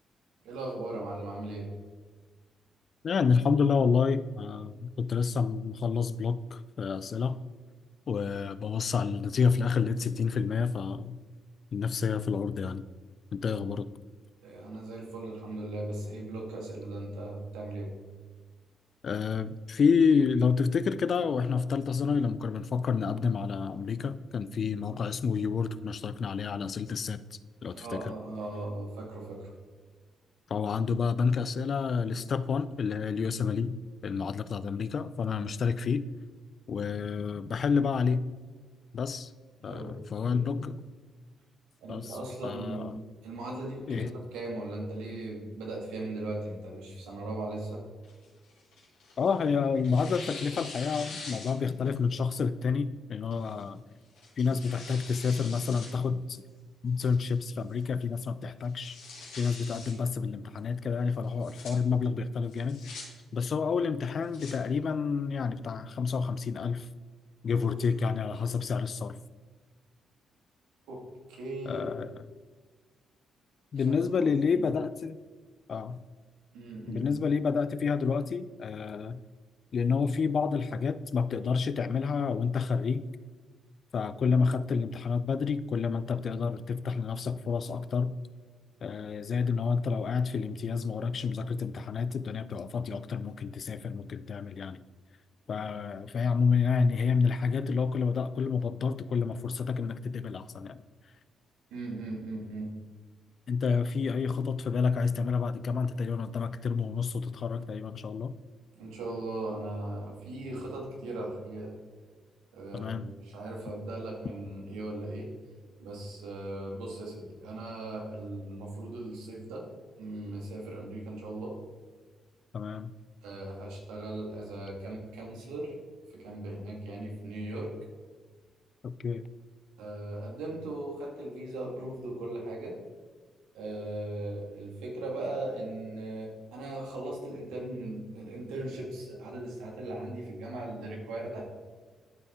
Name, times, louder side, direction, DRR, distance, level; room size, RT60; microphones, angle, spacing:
voice 1, 0.4-1.7 14.4-17.9 27.7-29.5 39.6-40.0 40.3-40.6 41.8-42.9 43.2-47.8 67.6-67.7 70.9-71.9 73.8-74.0 74.2-74.6 76.5-77.0 101.7-102.8 108.7-111.7 112.5-115.3 115.8-119.7 120.0-121.6 123.2-125.7 126.1-127.7 129.8-132.8 133.5-141.4, right 2 dB, 90° right, -1 dB, 1.8 m, -38 dB
voice 2, 3.0-7.4 8.1-11.2 11.7-12.9 13.3-13.9 19.0-27.2 27.6-28.0 30.5-36.1 36.7-38.3 38.9-39.3 39.6-40.8 41.9-42.2 42.4-42.9 43.9-44.1 49.2-53.8 54.4-56.4 56.8-59.0 59.4-62.8 63.3-66.9 67.4-69.2 71.7-72.3 73.7-75.2 75.7-76.0 76.9-79.2 79.7-83.0 83.9-88.2 88.8-94.8 95.5-100.8 103.5-108.4 112.7-113.1 122.5-122.9 128.8-129.2, left 5 dB, 55° left, 14 dB, 0.4 m, -29 dB
Tearing, 48.0-49.4 49.8-51.9 52.3-52.4 53.3-53.6 54.1-55.9 56.3-56.4 57.0-57.4 57.8-57.9 58.2-58.3 58.6-59.9 61.2-61.7 62.5-63.0 64.0-64.5, left 4 dB, 90° left, 2.4 m, -44 dB
12.0 x 4.2 x 3.6 m, 1.4 s
cardioid pair, 70°, 0 cm